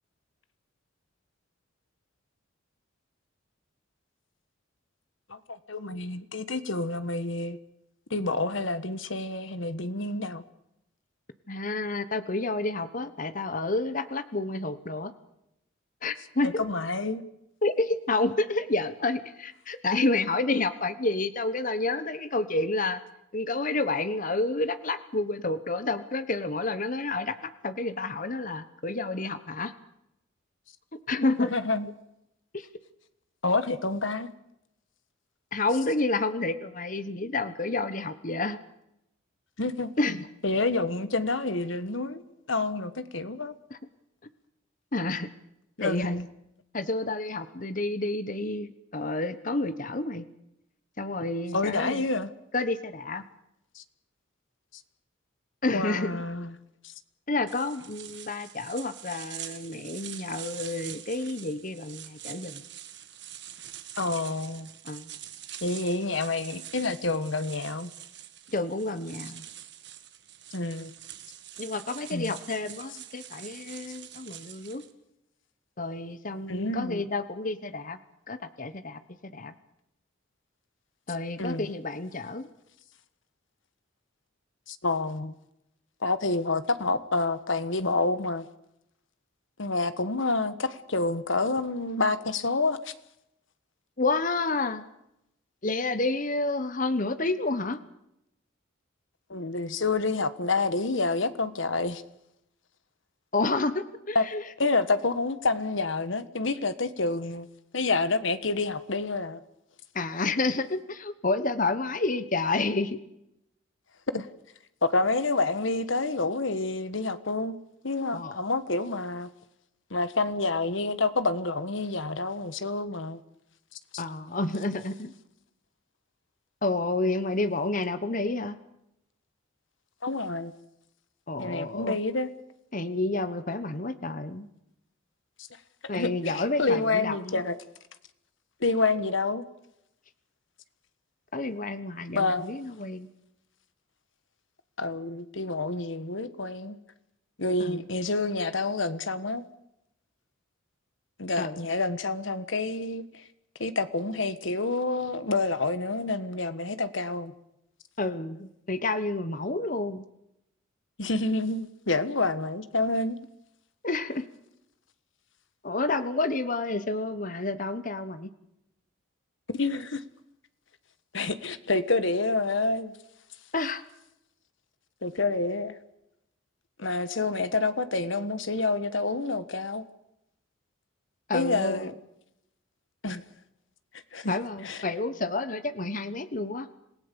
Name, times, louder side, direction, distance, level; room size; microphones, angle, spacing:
voice 1, 5.3-7.6 8.1-10.4 16.4-17.2 31.5-31.9 33.4-34.3 39.6-39.9 40.4-42.2 42.5-43.5 45.8-46.3 51.5-52.3 53.7-53.8 55.7-56.5 56.8-56.9 64.0-64.7 65.6-67.9 70.5-70.9 72.1-72.3 76.5-77.0 81.4-81.7 84.7-85.3 86.0-88.5 89.6-92.9 99.3-102.0 104.1-104.2 104.6-107.5 107.7-109.4 114.1-114.3 114.8-119.3 119.9-123.2 123.9-124.0 130.0-130.5 131.4-132.3 135.9-137.5 138.6-139.4 142.1-142.5 144.8-146.8 147.4-149.4 151.2-153.2 153.6-157.3 161.0-163.2 169.5-170.0 171.1-172.9 175.0-175.7 176.8-179.8 181.3-181.9 183.0-183.2 184.1-184.3 184.6-184.8, left 3 dB, 70° left, 1.4 m, -28 dB
voice 2, 11.5-15.1 16.0-16.5 17.6-23.0 23.3-29.7 31.1-31.5 32.5-32.7 35.5-38.6 40.0-40.3 43.7-43.8 44.9-45.3 45.8-46.2 46.7-50.3 51.0-52.0 52.5-53.2 55.6-56.2 57.3-62.6 64.8-65.1 68.5-69.4 71.6-74.8 75.8-78.0 78.3-79.5 81.1-82.5 94.0-94.8 95.6-97.8 103.3-104.4 109.9-113.0 118.0-118.4 124.0-125.1 126.6-128.6 131.3-132.0 132.7-134.5 135.9-137.4 141.3-143.1 147.6-147.9 151.4-151.7 158.0-160.1 163.8-164.3 165.6-168.3 173.5-173.8 181.3-181.9 184.3-186.7, left 2 dB, 40° left, 1.2 m, -29 dB
sound 1, 57.5-74.9, right 11 dB, 55° right, 1.8 m, -44 dB
27.0 x 17.0 x 6.9 m
head